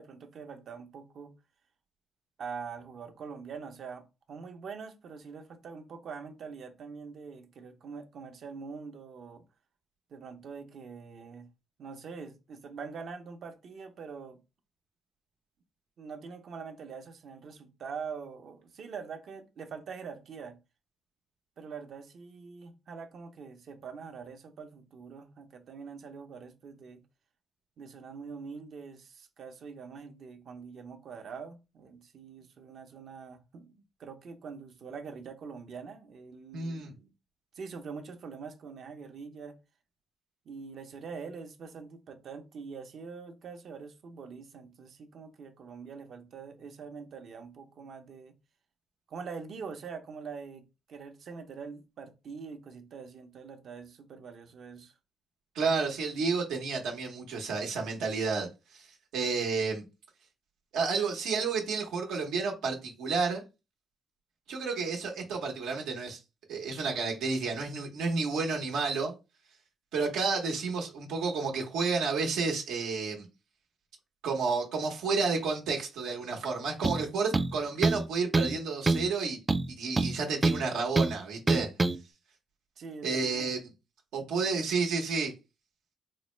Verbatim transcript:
de pronto que le faltaba un poco al jugador colombiano. O sea, son muy buenos, pero sí les falta un poco de mentalidad también de querer comer- comerse al mundo, de pronto de que, no sé, es- est- van ganando un partido, pero no tienen como la mentalidad de sostener el resultado. Sí, la verdad que le falta jerarquía. Pero la verdad sí, ojalá como que sepa mejorar eso para el futuro. Acá también han salido jugadores pues de, de zonas muy humildes, caso digamos el de Juan Guillermo Cuadrado. Él sí es una zona, creo que cuando estuvo la guerrilla colombiana, Mm, él sí sufrió muchos problemas con esa guerrilla y la historia de él es bastante impactante y ha sido el caso de varios futbolistas. Entonces sí como que a Colombia le falta esa mentalidad un poco más de como la del Divo, o sea, como la de quererse meter al partido y cositas así. Entonces, la verdad es súper valioso eso. claro, sí, el Diego tenía también mucho esa, esa mentalidad. Eh, a- algo, sí, algo que tiene el jugador colombiano particular. Yo creo que eso, esto particularmente no es, eh, es una característica, no es, ni- no es ni bueno ni malo, pero acá decimos un poco como que juegan a veces eh, como, como fuera de contexto de alguna forma. Es como que el jugador colombiano puede ir perdiendo dos cero y, y- y ya te tiene una rabona, ¿viste? Sí, es verdad. Eh, o puede, sí, sí, sí.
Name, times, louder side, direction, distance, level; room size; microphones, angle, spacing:
voice 1, 0.0-1.3 2.4-9.4 10.1-11.5 11.8-14.4 16.0-20.6 21.6-27.0 27.8-33.7 34.0-37.1 37.5-39.6 40.5-48.3 49.1-54.9 82.8-83.5, right 5 dB, 60° right, 0.7 m, -44 dB
voice 2, 36.5-36.9 55.5-58.9 59.1-59.8 60.7-63.4 64.5-66.2 66.5-69.1 69.9-73.3 74.2-79.4 79.8-81.7 83.0-83.6 84.1-85.3, right 4 dB, 90° right, 0.9 m, -31 dB
sound 1, 76.8-77.0 77.3-78.1 78.3-78.6 78.9-79.1 79.5-80.6 81.0-81.1 81.5-82.0, right 3 dB, 20° right, 0.3 m, -25 dB
4.1 x 2.1 x 3.1 m
cardioid pair, 90°, 0 cm